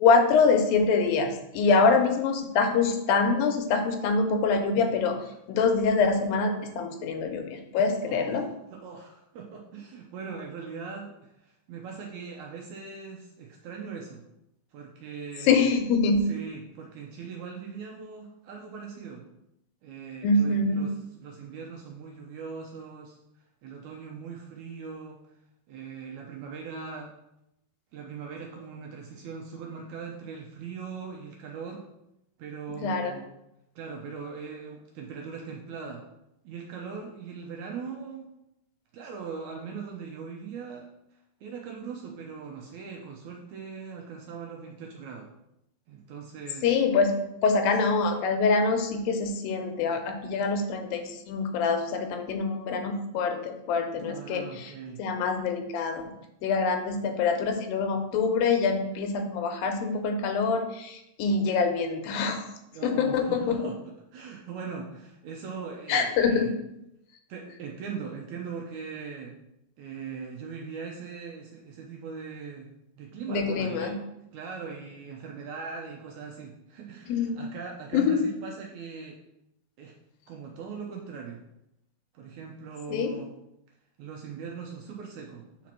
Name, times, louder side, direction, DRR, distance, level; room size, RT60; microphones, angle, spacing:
voice 1, 0.0-5.2 5.5-8.5 15.4-16.3 20.2-20.8 32.8-33.1 46.6-47.1 47.4-54.7 55.0-56.0 56.4-62.4 62.8-63.7 65.9-66.5 73.3-73.9 77.1-77.4 77.9-78.2 82.9-83.1, left 4 dB, 90° left, 5 dB, 2.6 m, -25 dB
voice 2, 8.0-8.4 8.7-14.2 14.7-15.6 16.3-19.3 19.8-23.2 23.6-25.2 25.7-27.1 27.9-31.8 32.4-33.3 33.7-36.0 36.4-38.3 38.9-40.9 41.4-45.3 45.9-46.6 54.0-55.0 62.7-63.8 64.1-66.5 67.3-69.4 69.8-72.7 73.0-74.0 74.3-79.2 79.8-79.9 80.3-81.4 82.1-83.3 84.0-85.7, right 5 dB, 75° right, 0 dB, 1.8 m, -40 dB
5.1 x 4.4 x 6.0 m, 0.84 s
omnidirectional pair, 4.0 m